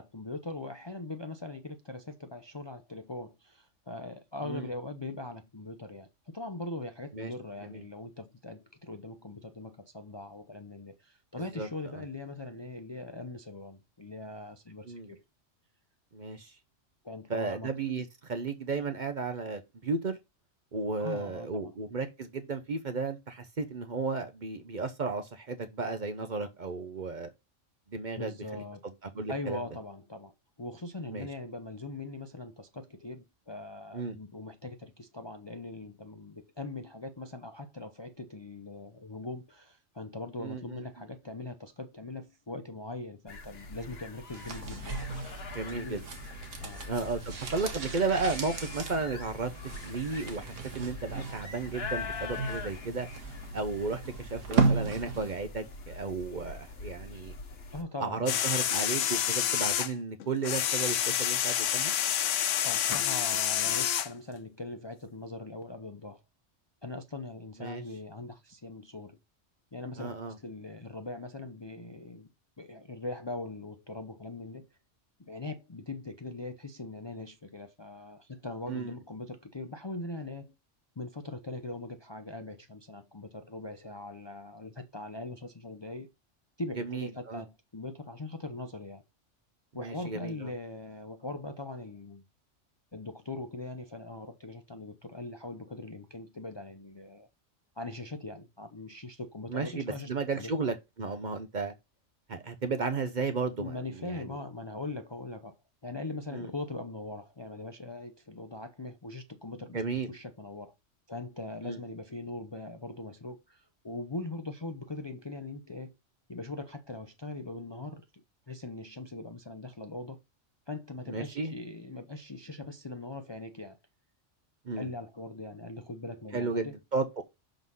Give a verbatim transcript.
الكمبيوتر، وأحيانًا بيبقى مثلًا ييجي لِك رسايل تبع الشغل على التليفون، فأغلب إمم. الأوقات بيبقى على الكمبيوتر يعني، فطبعًا برضه هي حاجات ماشي، مُضرة يعني جميل. لو أنت فضلت قاعد كتير قدّام الكمبيوتر دماغك هتصدّع وكلام من ده. طبيعة بالضبط، الشغل بقى آه. اللي هي مثلًا إيه، اللي هي أمن سيبراني، اللي هي cyber إمم. security. ماشي. فأنت فده مط بيخلّيك دايمًا قاعد على الكمبيوتر و آه، آه و طبعًا. ومركّز جدًا فيه، فده أنت حسّيت إن هو بي بيأثّر على صحّتك بقى زي نظرك أو دماغك، بيخلّيك بالضبط. تصدّع، كل أيوه الكلام آه ده. طبعًا، طبعًا. وخصوصًا إن أنا ماشي. يعني بابقى ملزوم منّي مثلًا تاسكات كتير ف إمم. ومحتاجة تركيز طبعًا، لإن أنت م بتأمِّن حاجات مثلًا أو حتى لو في حتّة ال الهجوم، فأنت برضه بيبقى إمم، مطلوب إمم، منّك إمم. حاجات تعملها تاسكات تعملها في وقت معيّن، فأنت لازم تبقى مركّز جامد جدًا. جميل جدًا. آه. آه، آه. طب حصل لك قبل كده بقى موقف مثلًا اتعرّضت ليه وحسّيت إن أنت بقى تعبان جدًا بسبب حاجة زي كده، أو رُحت كشفت مثلًا عينك وجعتك أو يعني آه طبعًا. أعراض ظهرت عليك واكتشفت بعدين إن كل ده بسبب الشاشة اللي أنت قاعد قدّامها؟ آه بصراحة يعني بُص، خلّينا مثلًا نتكلّم في حتّة النظر الأول قبل الضهر. أنا أصلًا يعني إنسان ماشي. عندي عندي حساسية من صغري، يعني أنا مثلًا آه، في آه. فصل ال الربيع مثلًا ب ب الرياح بقى وال والتراب وكلام من ده، عينيّا بتبدأ كده اللي هي تحس إن عينيّا ناشفة كده، فحتى لمّا باقعد قدّام إمم. الكمبيوتر كتير باحاول إن أنا يعني إيه، من فترة للتانية كده أقوم أجيب حاجة أبعد شوية مثلًا عن الكمبيوتر ربع ساعة والّا والّا حتى على الأقل خمس عشر دقايق، تبعد تبعد جميل، حتى عن آه. الكمبيوتر عشان خاطر نظري يعني. وحوار ماشي، بقى جميل، ال آه. وحوار بقى طبعًا ال الدكتور وكده يعني، فأنا آه، رُحت كشفت عند الدكتور قال لي: "حاول بقدر الإمكان تبعد عن ال عن الشاشات يعني، ع مش شاشة الكمبيوتر، ما ماشي، تجيبش بقى بس ده شاشة مجال الكمبيوتر." شغلك، ما هو ما هو أنت ه هتبعد عنها إزاي برضه ما أنا ما فاهم يعني آه، ما أنا هاقول لك، هاقول لك أهو، يعني قال لي مثلًا إمم. الأوضة تبقى منوّرة، يعني ما تبقاش قاعد في الأوضة عتمة وشاشة الكمبيوتر مثلًا في جميل. وشّك منوّرة، فأنت إمم. لازمًا يبقى في نور ب برضه مسروق، وبيقول لي برضه حاول بقدر الإمكان يعني إن أنت إيه، يبقى شغلك حتى لو هتشتغل يبقى بالنهار بحيث إن الشمس تبقى مثلًا داخلة الأوضة، فأنت ما تبقاش ماشي. ما يبقاش الشاشة بس اللي منوّرة في عينيك يعني. قال إمم. لي على الحوار ده يعني، قال لي خُد بالك من حلو الموضوع جدًا. ده.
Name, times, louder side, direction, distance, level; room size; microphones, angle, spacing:
voice 1, 0.0-15.2 17.0-17.7 21.0-21.7 28.2-28.8 29.3-45.0 45.7-46.0 46.6-46.8 57.7-58.4 62.3-66.2 66.8-69.2 69.7-72.3 72.6-74.7 75.2-80.5 81.0-86.1 86.6-89.0 89.7-92.2 92.9-97.3 97.8-100.1 100.4-100.5 103.6-105.6 105.8-109.8 110.1-110.7 111.1-116.0 116.3-120.2 120.7-123.8 124.8-126.8, left 2 dB, 30° left, 0.5 m, -41 dB
voice 2, 16.1-16.5 17.3-20.2 20.7-27.3 27.9-28.6 29.1-29.7 31.1-31.3 33.9-34.2 40.4-40.8 45.5-46.0 46.9-53.1 53.5-57.3 58.0-61.9 67.6-67.8 70.0-70.4 78.7-78.9 86.8-87.4 89.8-90.5 99.5-101.7 102.3-104.4 106.3-106.5 109.7-110.1 111.6-111.8 121.1-121.5 124.6-124.9 126.3-127.2, right 4 dB, 45° right, 0.8 m, -34 dB
sound 1, 43.3-57.8, left 4 dB, 55° left, 1.2 m, -43 dB
sound 2, 44.3-55.5 55.8-55.9, right 4 dB, 80° right, 1.4 m, -35 dB
sound 3, 58.3-59.9 60.2-64.1, left 10 dB, 85° left, 1.0 m, -28 dB
6.2 x 3.9 x 5.4 m
omnidirectional pair, 1.3 m